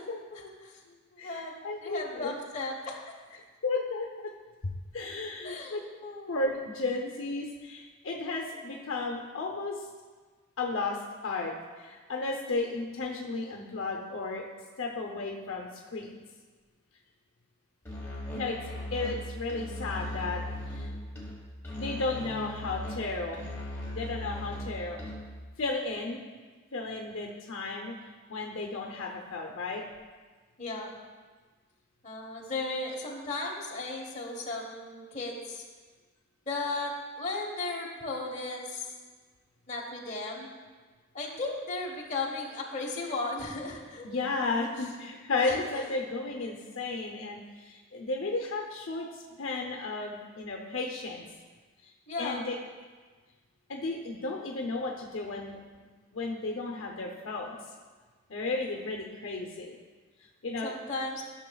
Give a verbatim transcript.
I have to accept. For Gen Zs, it has become almost a lost art unless they intentionally unplug or step away from screens. You know, it's, it's really sad that they don't know how to they don't know how to fill in fill in the time when they don't have a phone, right? Yeah. Uh, there sometimes I saw some kids that when their phone is not with them, I think they're becoming a crazy one. Yeah, right. It's like they're going insane, and they really have short span of you know patience, and Yeah. they and they don't even know what to do when when they don't have their phones. They're really really crazy, you know. Sometimes.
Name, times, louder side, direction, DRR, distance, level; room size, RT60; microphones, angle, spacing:
voice 1, 0.3-1.5 1.8-2.9 5.4-6.3 30.6-30.9 32.0-35.6 36.5-36.9 37.2-38.8 39.7-40.5 41.1-44.2 45.4-45.9 52.1-52.5 60.6-61.2, left 2 dB, 35° left, -2 dB, 1.1 m, -36 dB
voice 2, 1.2-2.4 3.6-4.1 4.9-5.8 6.3-9.8 10.6-11.0 11.2-14.4 14.8-16.1 18.3-18.6 18.9-20.4 20.7-20.9 21.7-23.4 23.9-25.0 25.6-26.2 26.7-27.9 28.3-29.8 44.0-49.1 49.4-51.2 52.2-52.6 53.7-55.6 56.1-57.6 58.3-59.8 60.4-60.7, left 3 dB, 65° left, 0 dB, 0.7 m, -33 dB
Musical instrument, 17.8-25.4, left 1 dB, 10° left, 1.2 m, -38 dB
12.0 x 6.4 x 2.3 m, 1.4 s
head